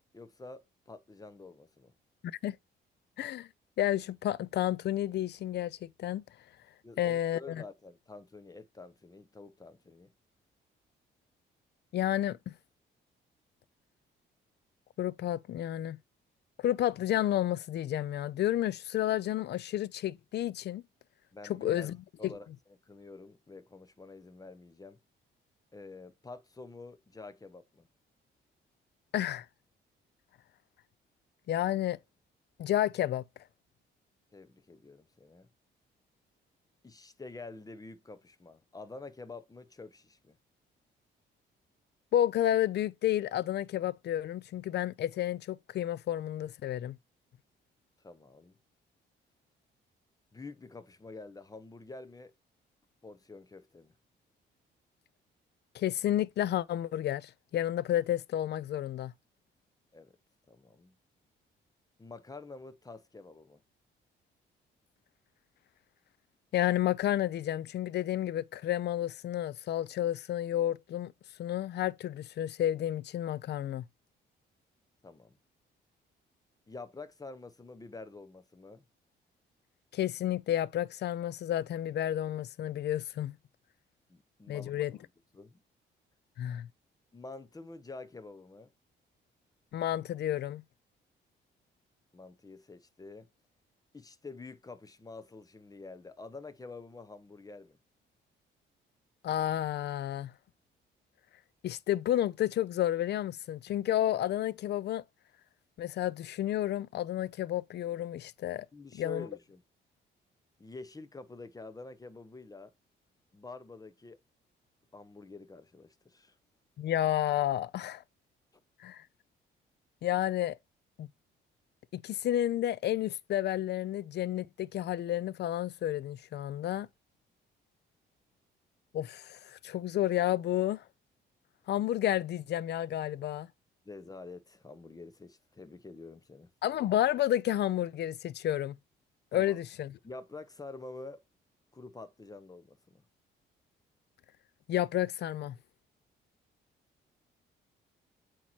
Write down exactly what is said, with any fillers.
Yoksa patlıcan dolması mı? Ya şu pa- tantuni değişin gerçekten. Ya Ee, Orijinal zaten. Tantuni, et tantuni, tavuk tantuni. yani kuru pat yani kuru patlıcanlı olması diyeceğim ya. Diyorum ya şu sıralar canım aşırı çektiği için Ben çok bir özlem Erzurumlu olarak çektim. seni kınıyorum ve konuşmana izin vermeyeceğim. Ee, patso mu, cağ kebap mı? Yani cağ kebap. Tebrik ediyorum seni. İşte geldi büyük kapışma. Adana kebap mı, çöp şiş mi? Bu o kadar da büyük değil. Adana kebap diyorum. Çünkü ben eti en çok kıyma formunda severim. Tamam. Büyük bir kapışma geldi. Hamburger mi, porsiyon köfte mi? Kesinlikle hamburger. Yanında patates de olmak zorunda. Evet, tamam. Makarna mı, tas kebabı mı? Yani makarna diyeceğim. Çünkü dediğim gibi kremalısını, salçalısını, yoğurtlusunu, her türlüsünü sevdiğim için makarna. Tamam. Yaprak sarması mı, biber dolması mı? Kesinlikle yaprak sarması, zaten biber dolmasını biliyorsun. Mamma Mecburiyet. mia. Mantı mı, cağ kebabı mı? Mantı diyorum. Mantıyı seçti. İşte büyük kapışma asıl şimdi geldi. Adana kebabı mı, hamburger mi? Aa, işte bu nokta çok zor biliyor musun? Çünkü o Adana kebabı mesela düşünüyorum. Adana kebap yiyorum işte Şimdi şöyle yanında. düşün. Yeşil Kapı'daki Adana kebabıyla Barba'daki hamburgeri karşılaştır. Ya yani ikisinin de en üst levellerini, cennetteki hallerini falan söyledin şu anda. Of, çok zor ya bu. Hamburger diyeceğim ya galiba. Rezalet hamburgeri seçti. Tebrik ediyorum seni. Ama Barba'daki hamburgeri seçiyorum. Öyle Tamam. düşün. Yaprak sarma mı, kuru patlıcan dolması mı? Yaprak sarma.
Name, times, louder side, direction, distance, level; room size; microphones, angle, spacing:
voice 1, 0.1-1.9 6.8-10.1 21.3-21.9 22.2-22.5 22.9-25.0 25.7-27.9 34.3-35.5 36.8-40.4 48.0-48.6 50.3-52.3 53.0-53.9 59.9-60.1 60.5-60.9 62.0-63.6 75.0-75.4 76.7-78.8 84.1-84.8 85.3-85.6 87.1-88.7 92.1-93.3 93.9-97.8 108.7-109.6 110.6-112.7 113.3-114.2 114.9-116.4 133.8-136.5 139.3-139.6 140.0-141.2 141.7-143.0, left 3 dB, 20° left, 0.8 m, -48 dB
voice 2, 3.2-3.5 3.8-6.2 7.0-7.6 11.9-12.5 15.0-16.0 16.6-20.8 21.4-22.0 22.2-22.3 29.1-29.5 31.5-32.0 32.6-33.2 42.1-47.0 55.7-59.1 66.5-71.1 71.4-73.8 79.9-83.4 84.5-84.9 86.4-86.7 89.7-90.6 99.2-100.3 101.6-105.0 105.8-108.7 108.9-109.3 116.8-118.0 118.8-119.0 120.0-120.6 121.0-121.1 121.9-126.9 128.9-130.8 131.7-133.5 136.6-138.8 139.3-139.9 144.7-145.6, left 12 dB, 60° left, 0.4 m, -31 dB
8.3 x 3.0 x 4.3 m
cardioid pair, 90°, 20 cm